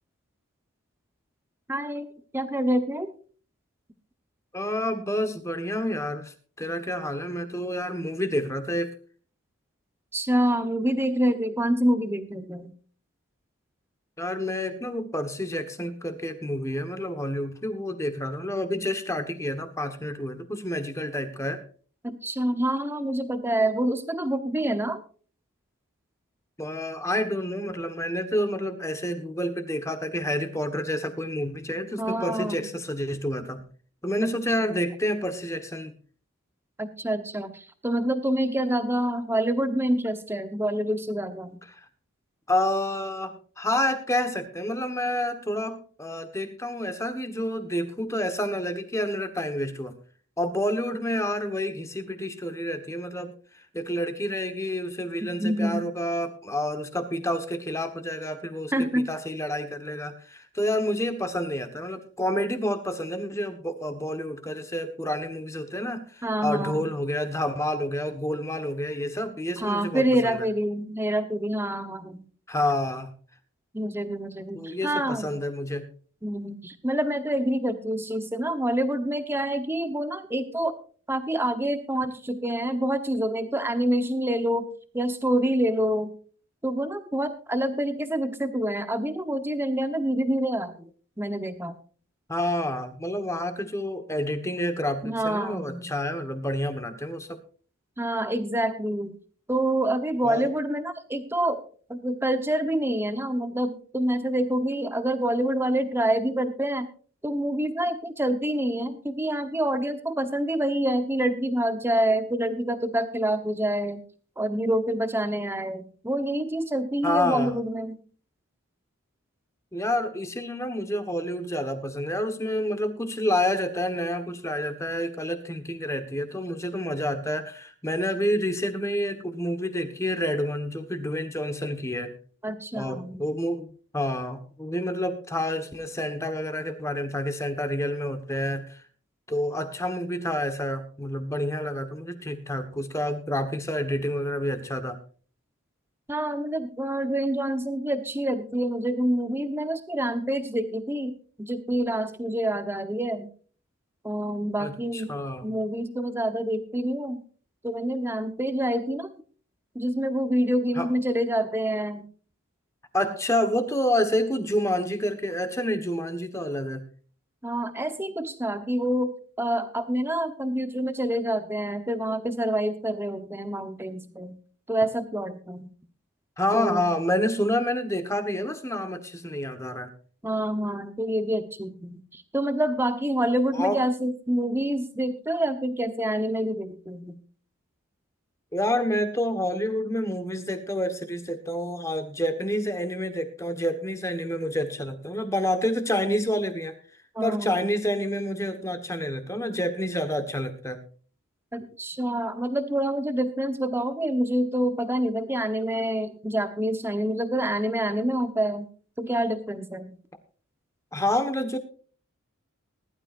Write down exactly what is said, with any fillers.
हाय। क्या कर रहे थे? आ, बस बढ़िया हूँ यार। तेरा क्या हाल है? मैं तो यार मूवी देख रहा था एक। अच्छा, मूवी देख रहे थे? कौन सी मूवी देख रहे थे? यार मैं एक ना वो पर्सी जैक्सन करके एक मूवी है, मतलब हॉलीवुड की, वो देख रहा था। मतलब अभी जस्ट स्टार्ट ही किया था, पाँच मिनट हुए थे। कुछ मैजिकल टाइप का है। अच्छा, हाँ हाँ, मुझे पता है। वो उसका तो बुक भी है ना? आई डोंट नो, मतलब मैंने तो मतलब ऐसे गूगल पे देखा था कि हैरी पॉटर जैसा कोई मूवी चाहिए, तो उसमें पर्सी हाँ। जैक्सन सजेस्ट हुआ था। तो मैंने सोचा यार देखते हैं पर्सी जैक्सन। अच्छा अच्छा। तो मतलब तुम्हें क्या ज्यादा हॉलीवुड में इंटरेस्ट है बॉलीवुड से ज्यादा? आ, हाँ कह सकते हैं। मतलब मैं थोड़ा आ, देखता हूँ ऐसा कि जो देखूँ तो ऐसा ना लगे कि यार मेरा टाइम वेस्ट हुआ। और बॉलीवुड में यार वही घिसी पिटी स्टोरी रहती है। मतलब एक लड़की रहेगी, उसे विलन से प्यार होगा और उसका पिता उसके खिलाफ हो जाएगा, फिर वो उसके पिता से ही लड़ाई कर लेगा। तो यार मुझे ये पसंद नहीं आता। मतलब कॉमेडी बहुत पसंद है मुझे बॉ- बॉलीवुड का, जैसे पुरानी मूवीज होते हैं ना। हाँ और ढोल हाँ हो गया, धमाल हो गया, गोलमाल हो गया, ये सब ये सब हाँ, मुझे फिर बहुत हेरा पसंद है। फेरी। हेरा फेरी, हाँ हाँ हाँ। हाँ, मुझे भी मुझे भी तो ये सब हाँ। पसंद है मुझे। हम्म, मतलब मैं तो एग्री करती हूँ इस चीज से ना। हॉलीवुड में क्या है कि वो ना एक तो काफी आगे पहुंच चुके हैं बहुत चीजों में। एक तो एनिमेशन ले लो या स्टोरी ले लो, तो वो ना बहुत अलग तरीके से विकसित हुए हैं। अभी ना वो चीज इंडिया में धीरे धीरे आ रही है, मैंने देखा। हाँ, मतलब वहाँ का जो एडिटिंग है, ग्राफिक्स है ना, वो हाँ अच्छा है। मतलब बढ़िया बनाते हैं वो सब। हाँ, एग्जैक्टली exactly। तो अभी और बॉलीवुड में ना एक तो कल्चर भी नहीं है ना। मतलब तुम ऐसे देखोगी, अगर बॉलीवुड वाले ट्राई भी करते हैं तो मूवीज ना इतनी चलती नहीं है, क्योंकि यहाँ की ऑडियंस को पसंद ही वही है कि लड़की भाग जाए, फिर लड़की का पिता खिलाफ हो जाए और हीरो फिर बचाने आए। वो यही चीज चलती ही है हाँ बॉलीवुड में। यार, इसीलिए ना मुझे हॉलीवुड ज्यादा पसंद है यार। उसमें मतलब कुछ लाया जाता है, नया कुछ लाया जाता है, एक अलग थिंकिंग रहती है, तो मुझे तो मजा आता है। मैंने अभी रिसेंट में ही एक मूवी देखी है, रेड वन, जो कि ड्वेन जॉनसन की है। अच्छा। और वो मू- हाँ, वो भी मतलब था, इसमें सेंटा वगैरह के बारे में था कि सेंटा रियल में होते हैं। तो अच्छा मूवी था ऐसा। मतलब बढ़िया लगा था मुझे, ठीक ठाक। उसका ग्राफिक्स और एडिटिंग वगैरह भी अच्छा था। हाँ, मतलब अ, ड्वेन जॉनसन की अच्छी लगती है मुझे भी मूवीज। मैंने उसकी रैम्पेज देखी थी, जितनी लास्ट मुझे याद आ रही है। अम, बाकी अच्छा। मूवीज तो मैं ज्यादा देखती नहीं हूँ। तो मैंने रैम्पेज आई थी ना, जिसमें वो वीडियो गेम्स में हाँ, चले जाते हैं। अच्छा, वो तो ऐसे ही कुछ जुमानजी करके। अच्छा नहीं, जुमानजी तो अलग है। हाँ, ऐसे ही कुछ था कि वो अ, अपने ना कंप्यूटर में चले जाते हैं, फिर वहां पे सरवाइव कर रहे होते हैं माउंटेन्स पे। तो ऐसा प्लॉट था। तो हाँ हाँ, मैंने सुना, मैंने देखा भी है, बस नाम अच्छे से नहीं याद आ रहा है। हाँ हाँ, तो ये भी अच्छी थी। तो मतलब बाकी हॉलीवुड में और क्या सिर्फ मूवीज देखते हो या फिर कैसे एनिमे भी देखते हो? यार मैं तो हॉलीवुड में मूवीज देखता हूँ, वेब सीरीज देखता हूँ, जैपनीज एनिमे देखता हूँ। जैपनीज एनिमे मुझे अच्छा लगता है। मतलब बनाते तो चाइनीज वाले भी हैं, पर हाँ। चाइनीज एनिमे मुझे उतना अच्छा नहीं लगता ना, जैपनीज ज्यादा अच्छा लगता है। अच्छा, मतलब थोड़ा मुझे डिफरेंस बताओगे? मुझे तो पता नहीं था कि एनिमे जापानीज चाइनीज, मतलब अगर एनिमे एनिमे होता है तो क्या डिफरेंस है? हाँ मतलब जो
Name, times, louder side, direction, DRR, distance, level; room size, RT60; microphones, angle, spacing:
voice 1, 1.7-2.1 2.3-3.1 10.1-12.7 22.0-25.0 32.0-32.7 34.6-34.8 36.8-41.6 55.4-55.9 58.7-59.1 66.2-66.9 69.6-72.2 73.7-75.4 76.2-80.7 81.1-84.7 84.9-86.1 86.6-90.9 91.2-91.8 95.0-95.9 98.0-99.1 99.5-101.6 101.9-106.9 107.2-114.0 114.4-118.0 132.4-133.2 146.1-153.3 154.0-155.1 155.4-157.2 157.6-159.1 159.7-162.0 167.4-174.4 174.7-175.7 176.5-176.9 180.2-187.2 197.1-197.6 201.5-208.6 209.0-209.9, right 1 dB, 10° right, 9 dB, 1.0 m, -27 dB
voice 2, 4.5-8.9 14.2-21.6 26.6-33.6 34.0-35.9 42.5-49.9 50.4-70.4 72.5-73.1 74.5-75.9 92.3-97.4 100.2-100.5 117.0-117.5 119.7-132.1 132.7-133.7 133.9-138.8 139.3-145.0 154.6-155.5 160.8-160.9 162.9-166.8 176.4-179.9 183.5-183.8 188.5-196.7 197.2-200.8 210.9-211.6, left 1 dB, 15° left, 8 dB, 1.3 m, -28 dB
20.0 x 12.0 x 2.6 m, 0.41 s
head